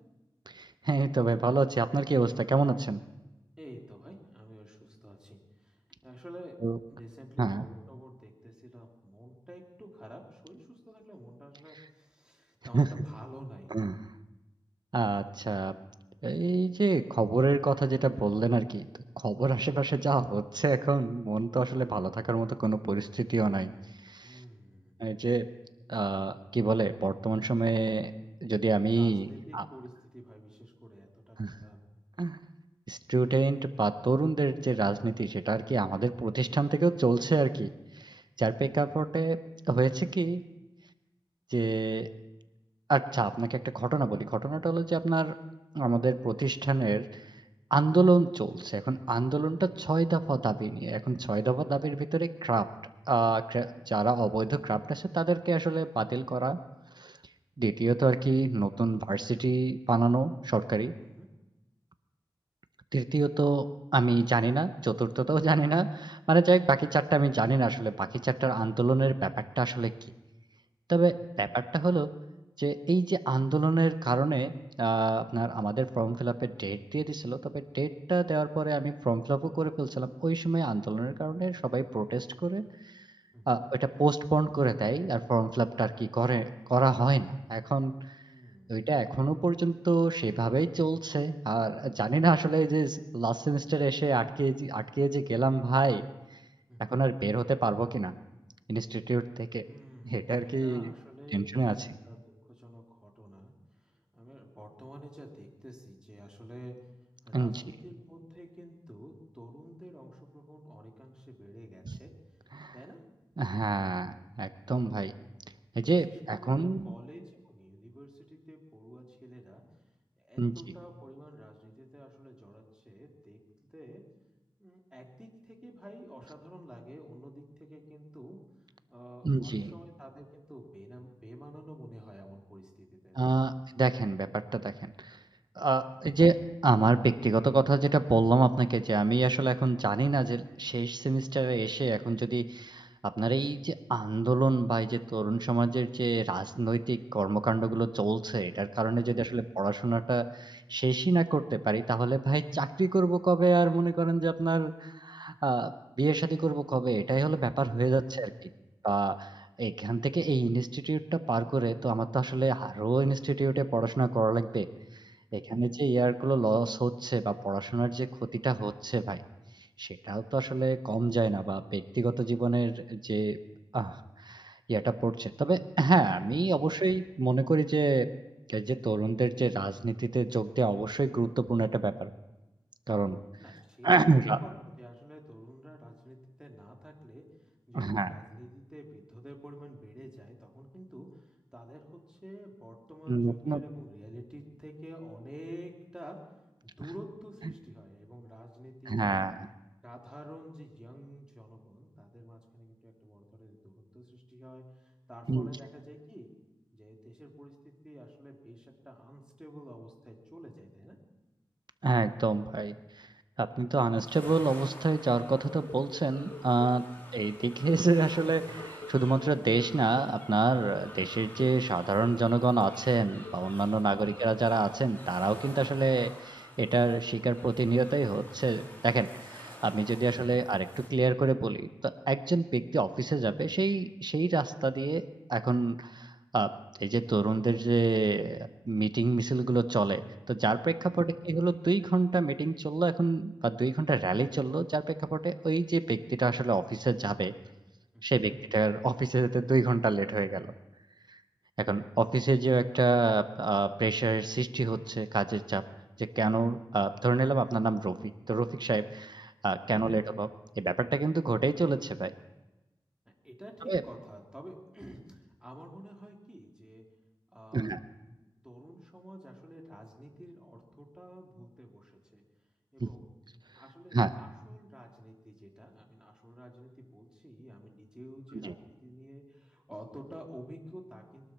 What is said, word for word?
হ্যাঁ, এই তো ভাই ভালো আছি। আপনার কি অবস্থা? কেমন আছেন? এই তো ভাই আমিও সুস্থ আছি। আসলে তো রিসেন্টলি হ্যাঁ, খবর-টবর দেখতেছিলাম। মনটা একটু খারাপ। শরীর সুস্থ থাকলেও মনটা আসলে তেমন একটা ভালো নাই। আচ্ছা। এই যে খবরের কথা যেটা বললেন আরকি। তো খবর আশেপাশে যা হচ্ছে এখন মন তো আসলে ভালো থাকার মতো কোনো পরিস্থিতিও নাই। হুম, এই যে আ কি বলে বর্তমান সময়ে যদি আমি রাজনৈতিক আ পরিস্থিতি ভাই বিশেষ করে এতটা খারাপ। স্টুডেন্ট বা তরুণদের যে রাজনীতি সেটা আরকি আমাদের প্রতিষ্ঠান থেকেও চলছে আরকি। যার প্রেক্ষাপটে হয়েছে কি যে আচ্ছা আপনাকে একটা ঘটনা বলি। ঘটনাটা হলো যে আপনার আমাদের প্রতিষ্ঠানের আন্দোলন চলছে। এখন আন্দোলনটা ছয় দফা দাবি নিয়ে। এখন ছয় দফা দাবির ভিতরে ক্রাফট আ ক্রা যারা অবৈধ ক্রাফট আছে তাদেরকে আসলে বাতিল করা। দ্বিতীয়ত আরকি নতুন ভার্সিটি বানানো সরকারি। হু, হু। তৃতীয়ত আমি জানি না। চতুর্থটাও জানি না। মানে যাই হোক বাকি চার টা আমি জানি না আসলে বাকি চার টার আন্দোলনের ব্যাপারটা আসলে কি? তবে ব্যাপারটা হলো যে, এই যে আন্দোলনের কারণে আ আপনার আমাদের ফর্ম ফিল আপ এর ডেট দিয়ে দিছিল। তবে ডেটটা দেওয়ার পরে আমি ফর্ম ফিল আপ ও করে ফেলছিলাম। ওই সময় আন্দোলনের কারণে সবাই প্রোটেস্ট করে হু, আ হু। ওইটা পোস্টপোন করে দেয়। আর ফর্ম ফিল আপ টা আর কি করে করা হয় না। এখন হুম, ওইটা এখনো পর্যন্ত সেভাবেই চলছে। আর জানি না আসলে এই যে লাস্ট সেমেস্টারে এসে আটকে যে আটকে যে গেলাম ভাই, হু, হু। এখন আর বের হতে পারবো কিনা ইনস্টিটিউট থেকে। হুম, এটা আরকি এটা আসলেই টেনশনে বেশ আছি। একটা দুঃখজনক ঘটনা। আমি বর্তমানে যা দেখতেছি যে আসলে আন জি। রাজনীতির মধ্যে কিন্তু তরুণদের অংশগ্রহণ অনেকাংশে বেড়ে গেছে। তাই না? হ্যাঁ, একদম ভাই। এই যে বিশেষ করে এখন কলেজ এবং ইউনিভার্সিটিতে পড়ুয়া ছেলেরা জি, এতটা পরিমাণ রাজনীতিতে আসলে জড়াচ্ছে দেখতে উম একদিক থেকে ভাই অসাধারণ লাগে, অন্য দিক থেকে কিন্তু আ জি। অনেক সময় তাদের কিন্তু বেনাম বেমানানও মনে হয় এমন পরিস্থিতিতে, আ তাই না? দেখেন ব্যাপারটা দেখেন। আ এই যে আমার ব্যক্তিগত কথা যেটা বললাম আপনাকে যে আমি আসলে এখন জানি না যে শেষ সেমিস্টারে এসে এখন যদি আপনার এই যে আন্দোলন বা এই যে তরুণ সমাজের যে রাজনৈতিক কর্মকান্ডগুলো চলছে, এটার কারণে যদি হুম, আসলে পড়াশোনাটা শেষই না করতে পারি, তাহলে ভাই চাকরি করব কবে? আর মনে করেন যে আপনার আ বিয়ে-শাদী করব কবে? এটাই হলো ব্যাপার হয়ে যাচ্ছে আরকি। আ এখান থেকে এই ইনস্টিটিউটটা পার করে তো আমার তো আসলে আরো ইনস্টিটিউটে পড়াশোনা করা লাগবে। এখানে যে ইয়ার গুলো লস হচ্ছে বা পড়াশোনার যে ক্ষতিটা হচ্ছে ভাই, সেটাও তো আসলে কম যায় না বা ব্যক্তিগত জীবনের যে আহ ইয়াটা পড়ছে। তবে হ্যাঁ, আমি অবশ্যই মনে করি যে, এই যে তরুণদের যে রাজনীতিতে যোগ দেওয়া অবশ্যই গুরুত্বপূর্ণ একটা ব্যাপার। কারণ না সেটা ঠিক রা কথা যে আসলে তরুণরা রাজনীতিতে না থাকলে যদি হ্যাঁ, রাজনীতিতে বৃদ্ধদের পরিমাণ বেড়ে যায় তখন কিন্তু তাদের হচ্ছে বর্তমান নতুন যুগের এবং রিয়েলিটির থেকে অনেকটা দূরত্ব সৃষ্টি হয় এবং রাজনীতিতে হ্যাঁ, সাধারণ যে ইয়াং জনগণ তাদের মাঝখানে কিন্তু একটা বড় ধরনের দূরত্ব সৃষ্টি হয়। তার ফলে জি, দেখা যায় কি যে দেশের পরিস্থিতি আসলে বেশ একটা আনস্টেবল অবস্থায় চলে যায়, তাই না? একদম ভাই। আপনি তো আনস্টেবল অবস্থায় যাওয়ার কথাটা বলছেন। আ এইদিকে যে আসলে শুধুমাত্র দেশ না, আপনার দেশের যে সাধারণ জনগণ আছেন বা অন্যান্য নাগরিকেরা যারা আছেন, তারাও কিন্তু আসলে এটার শিকার প্রতিনিয়তই হচ্ছে। দেখেন, আমি যদি আসলে আরেকটু ক্লিয়ার করে বলি, তো একজন ব্যক্তি অফিসে যাবে, সেই সেই রাস্তা দিয়ে এখন আ এই যে তরুণদের যে মিটিং মিছিলগুলো চলে, তো যার প্রেক্ষাপটে কি হলো দুই ঘন্টা মিটিং চললো এখন বা দুই ঘন্টা র‍্যালি চললো। যার প্রেক্ষাপটে ওই যে ব্যক্তিটা আসলে অফিসে যাবে, সেই হুম, ব্যক্তিটার অফিসে যেতে দুই ঘন্টা লেট হয়ে গেল। এখন অফিসে যেও একটা আ প্রেশারের সৃষ্টি হচ্ছে, কাজের চাপ। যে কেন আ ধরে নিলাম আপনার নাম রফিক। তো রফিক সাহেব আ কেন লেট হলো? এই ব্যাপারটা কিন্তু ঘটেই চলেছে ভাই। হ্যাঁ, এটা ঠিক তবে কথা। তবে আমার মনে হয় কি যে আ হ্যাঁ, তরুণ সমাজ আসলে রাজনীতির অর্থটা ভুলতে বসেছে এবং আসলে হ্যাঁ, আসল রাজনীতি যেটা, আমি আসল রাজনীতি বলছি, আমি নিজেও যে জি, রাজনীতি নিয়ে অতটা অভিজ্ঞ তা কিন্তু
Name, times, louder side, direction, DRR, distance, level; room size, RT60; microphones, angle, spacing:
voice 1, 0.5-3.0 6.6-6.8 7.4-7.6 12.7-12.9 13.7-14.0 14.9-15.7 16.2-18.9 19.2-23.7 24.0-24.4 25.0-25.5 25.9-28.1 28.4-29.3 29.5-29.6 31.4-31.6 32.2-32.4 32.9-37.7 38.0-39.4 39.7-40.4 41.5-42.1 42.9-45.4 45.7-47.3 47.7-52.7 53.1-56.6 57.0-57.2 57.6-60.9 62.9-63.7 63.9-69.9 70.9-72.1 72.6-74.5 74.8-83.0 83.5-88.2 88.7-96.4 96.9-98.1 98.7-99.6 100.0-100.9 101.3-101.9 107.3-107.5 111.8-112.0 112.5-112.7 113.4-115.1 115.8-116.9 120.4-120.5 129.2-129.7 133.1-135.2 135.6-158.5 158.8-164.7 164.9-165.0 165.3-169.2 169.8-173.4 173.7-174.0 174.2-178.1 178.5-182.1 182.9-183.2 183.8-184.4 187.7-188.1 193.1-193.6 198.9-199.3 205.3-205.5 211.8-213.1 213.4-216.9 217.1-235.0 235.3-236.5 236.8-247.3 248.0-250.5 251.1-251.2 251.6-255.6 256.0-260.3 260.6-262.1 263.7-263.8 267.5-267.8 272.8-272.9 273.9-274.1 278.4-278.5, right 3 dB, 55° right, 12 dB, 0.7 m, -27 dB
voice 2, 3.6-6.6 6.9-13.8 24.2-24.9 28.9-31.8 53.5-53.7 61.0-61.3 71.2-71.4 83.3-83.6 88.2-88.7 96.7-97.0 99.6-106.8 107.2-112.1 112.7-113.0 113.6-114.0 114.6-114.9 115.8-119.6 120.2-123.4 123.7-124.0 124.6-128.4 128.9-133.5 149.1-149.3 157.8-158.7 165.3-165.6 176.2-176.7 182.9-184.1 184.4-184.5 184.8-187.2 187.7-196.2 196.6-199.3 199.8-206.3 206.7-211.0 216.9-217.0 240.8-241.2 247.9-248.2 263.2-266.8 267.3-267.8 268.2-272.2 272.7-273.1 273.6-281.2, equal, 10° right, 0 dB, 3.2 m, -50 dB
Sea and Seagull wave, 214.0-230.9, equal, 25° left, 3.5 m, -49 dB
Envelope Attack Decay + Filtro Passa Banda - Pure Data, 215.4-216.9 217.4-220.2 220.7-220.9 221.4-221.7 222.0-222.3 222.6-222.9 223.2-223.5, left 3 dB, 80° left, 1.3 m, -46 dB
22.0 x 12.0 x 4.5 m, 1.0 s
wide cardioid pair, 50°, 9 cm